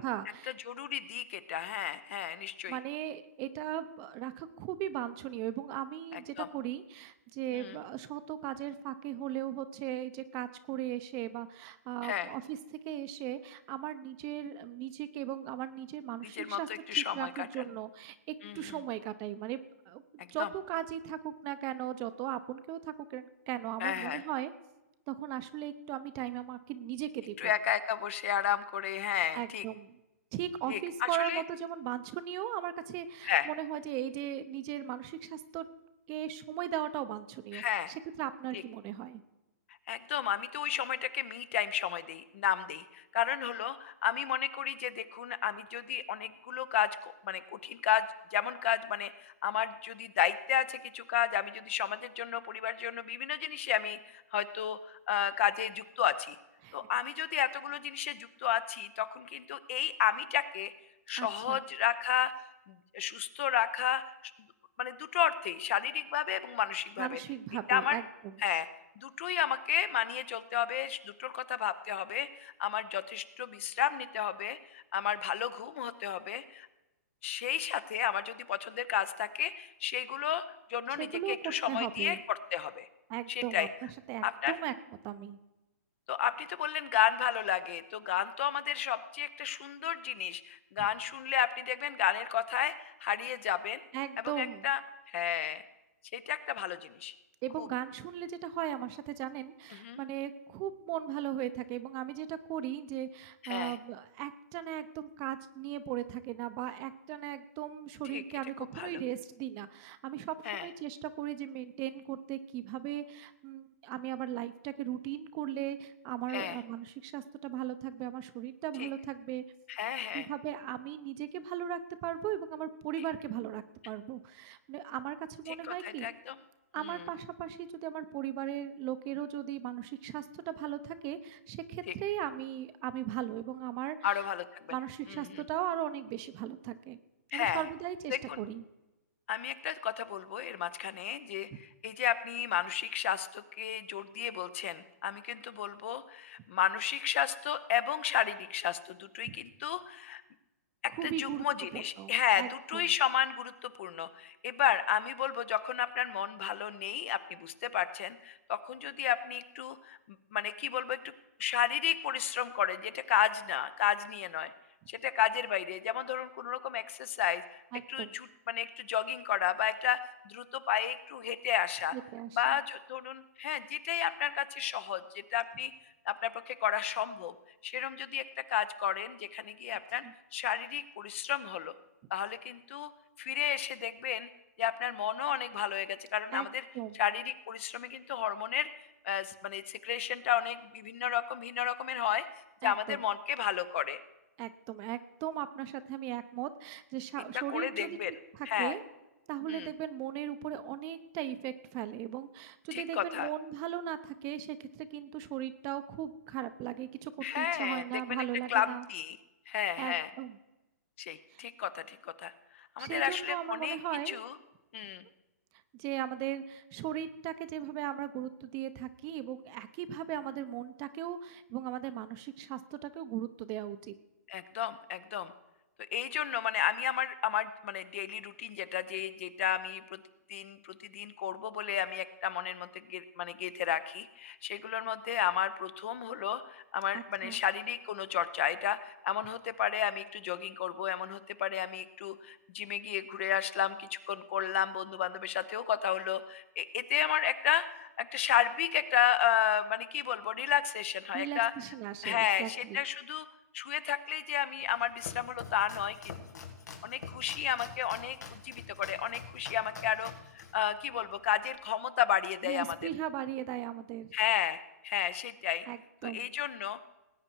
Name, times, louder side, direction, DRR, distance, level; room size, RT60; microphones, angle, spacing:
voice 1, 0.0-0.5 2.7-19.6 19.9-24.5 25.1-27.5 29.3-30.0 30.3-35.7 36.1-39.2 56.6-56.8 61.2-61.6 67.0-68.0 81.0-82.2 83.1-83.7 84.1-84.7 85.0-85.4 93.9-94.7 97.4-119.4 120.1-126.1 126.7-134.3 134.7-137.0 137.3-138.6 149.3-149.4 151.0-151.4 151.7-152.8 167.7-168.1 171.9-172.4 180.0-180.1 186.3-186.5 186.7-187.0 192.6-193.0 194.4-198.0 198.3-198.8 199.3-208.8 209.8-210.4 211.3-211.4 212.8-214.2 215.8-223.9 236.9-237.4 251.1-252.8 262.4-264.1 265.7-266.3, right 12 dB, 30° right, 12 dB, 0.7 m, -38 dB
voice 2, 0.7-2.8 6.1-6.5 7.5-7.8 12.0-12.3 16.3-17.5 18.4-18.8 20.2-20.5 23.8-24.2 27.4-29.6 30.7-31.4 33.2-33.5 37.5-37.9 38.5-38.6 39.9-48.0 48.3-56.4 56.7-60.7 61.1-62.3 62.7-64.0 64.8-67.2 67.7-68.0 68.4-68.7 69.0-76.7 77.2-80.4 80.7-82.9 83.3-83.7 84.2-84.5 86.1-93.8 94.3-94.8 95.1-95.6 96.1-97.1 97.6-97.7 99.7-100.0 103.4-103.8 108.1-108.2 108.8-108.9 110.4-110.7 116.3-116.6 118.8-118.9 119.7-120.3 125.5-125.6 125.8-126.3 126.8-127.0 131.9-132.0 134.0-134.4 137.3-137.6 138.1-138.4 139.3-150.2 150.8-160.0 160.3-161.1 161.4-164.5 164.9-167.6 167.9-170.0 170.2-172.0 172.3-175.0 175.3-175.7 176.1-177.3 177.6-180.1 180.3-181.7 182.1-182.9 183.2-184.3 184.6-186.7 186.9-188.7 189.0-192.3 192.6-194.0 197.3-198.1 198.4-198.7 199.5-199.7 202.7-203.3 207.2-209.2 209.5-210.1 211.0-212.3 212.8-213.8 214.1-214.4 214.7-215.0 224.3-225.3 225.9-230.0 230.3-251.5 252.0-253.3 253.5-256.2 256.8-262.8 264.1-265.7 266.0-266.8, left 11 dB, 50° left, 14 dB, 0.8 m, -32 dB
Domestic sounds home sounds, 254.6-261.6, left 6 dB, 90° left, 2.0 m, -47 dB
19.0 x 8.8 x 4.6 m, 0.99 s
hypercardioid pair, 150°, 9 cm